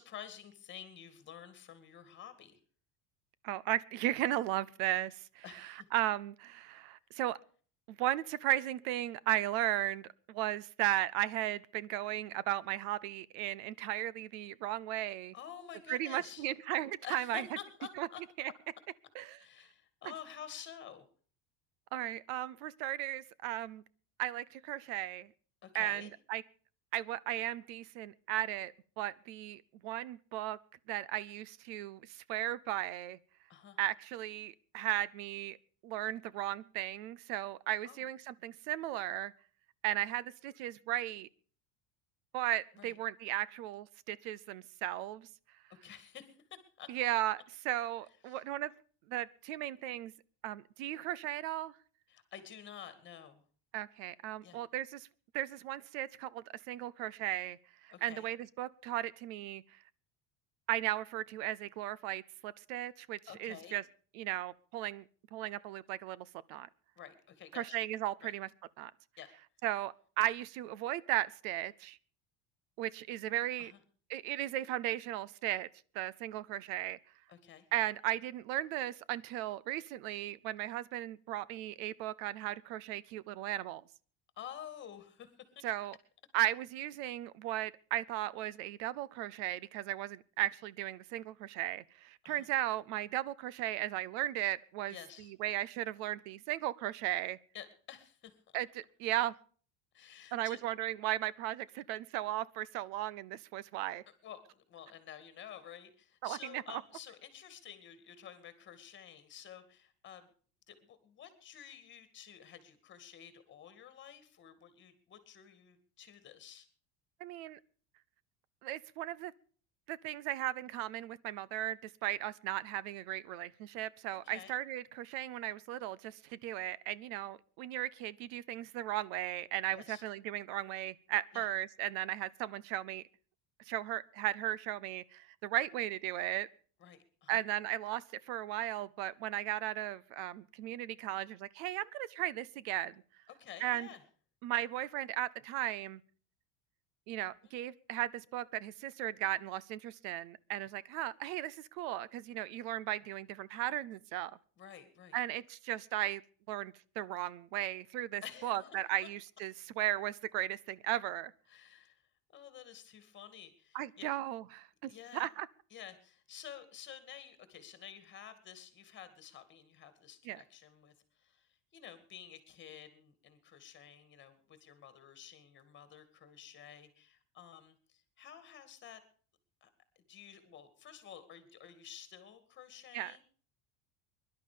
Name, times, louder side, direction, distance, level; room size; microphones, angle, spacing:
voice 1, 0.0-2.6 5.4-5.9 15.3-16.5 17.0-18.2 19.4-21.1 25.6-26.1 33.5-33.8 37.8-38.1 42.8-43.0 45.8-46.9 48.3-48.4 52.1-53.4 54.4-54.6 57.9-58.3 63.3-63.8 67.0-67.8 68.2-68.3 69.2-69.3 73.6-73.8 77.3-77.7 84.4-85.7 92.2-92.5 94.9-95.3 97.5-98.6 99.9-100.6 104.2-110.3 110.7-116.7 124.2-124.6 129.7-130.0 131.3-131.5 136.8-137.4 143.3-144.0 147.4-147.5 154.6-155.2 158.2-158.8 161.5-162.0 162.3-164.1 164.9-165.3 165.7-179.0 179.6-179.7 180.1-183.2, left 9 dB, 25° left, 2.2 m, -51 dB
voice 2, 3.4-7.4 8.0-15.3 15.9-17.4 18.0-18.1 18.4-18.5 19.1-19.4 21.9-23.8 24.2-25.3 25.7-26.4 26.9-30.6 30.9-33.2 33.8-35.6 35.8-39.3 39.8-41.3 42.3-45.3 46.9-48.7 49.1-50.1 50.4-51.7 53.7-55.1 55.3-59.8 60.7-63.8 64.1-65.0 65.3-66.7 67.5-68.5 68.8-68.9 69.6-72.0 72.8-73.7 74.1-75.7 75.9-77.0 77.7-83.8 85.6-86.0 86.3-95.0 95.4-97.4 98.5-98.7 99.0-99.3 100.3-104.0 106.2-106.8 117.2-117.6 118.6-119.3 119.9-133.0 133.7-136.5 137.3-143.0 143.6-143.9 144.4-146.0 147.1-154.4 155.1-156.2 156.5-161.3 163.7-165.5 170.3-170.4 182.9-183.1, right 14 dB, 70° right, 0.8 m, -36 dB
22.5 x 11.5 x 5.0 m
cardioid pair, 175°, 41 cm